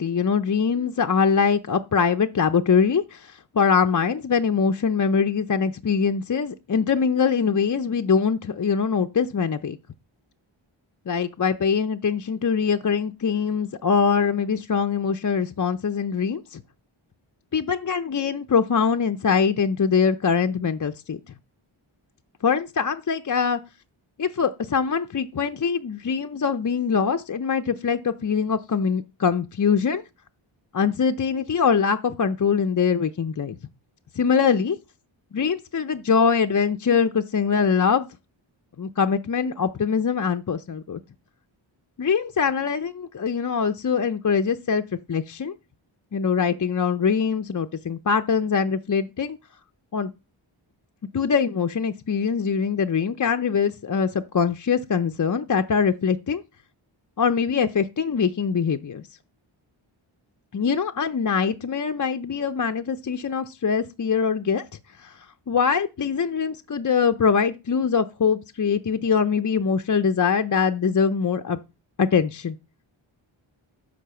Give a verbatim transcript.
Exactly. You know, dreams are like a private laboratory for our minds when emotion, memories, and experiences intermingle in ways we don't, you know, notice when awake. Like by paying attention to recurring themes or maybe strong emotional responses in dreams, people can gain profound insight into their current mental state. For instance, like uh, if uh, someone frequently dreams of being lost, it might reflect a feeling of commun- confusion, uncertainty, or lack of control in their waking life. Similarly, dreams filled with joy, adventure could signal love, mm, commitment, optimism, and personal growth. Dreams analyzing, uh, you know, also encourages self reflection, you know, writing down dreams, noticing patterns, and reflecting on to the emotion experience during the dream can reveal uh, subconscious concern that are reflecting or maybe affecting waking behaviors. You know, a nightmare might be a manifestation of stress, fear, or guilt, while pleasant dreams could uh, provide clues of hopes, creativity, or maybe emotional desire that deserve more up- attention.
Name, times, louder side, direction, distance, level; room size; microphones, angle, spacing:
voice 1, 0.0-9.8 11.1-16.6 17.5-21.2 22.4-23.6 24.2-30.0 30.7-33.6 34.2-34.8 35.3-38.1 38.8-41.0 42.0-45.5 46.1-49.4 49.9-50.1 51.1-56.4 57.2-59.0 60.5-64.6 65.0-65.2 65.5-71.6 72.0-72.6, left 6 dB, 40° left, 0.5 m, -23 dB
10.0 x 3.9 x 6.8 m
wide cardioid pair, 85°, 49 cm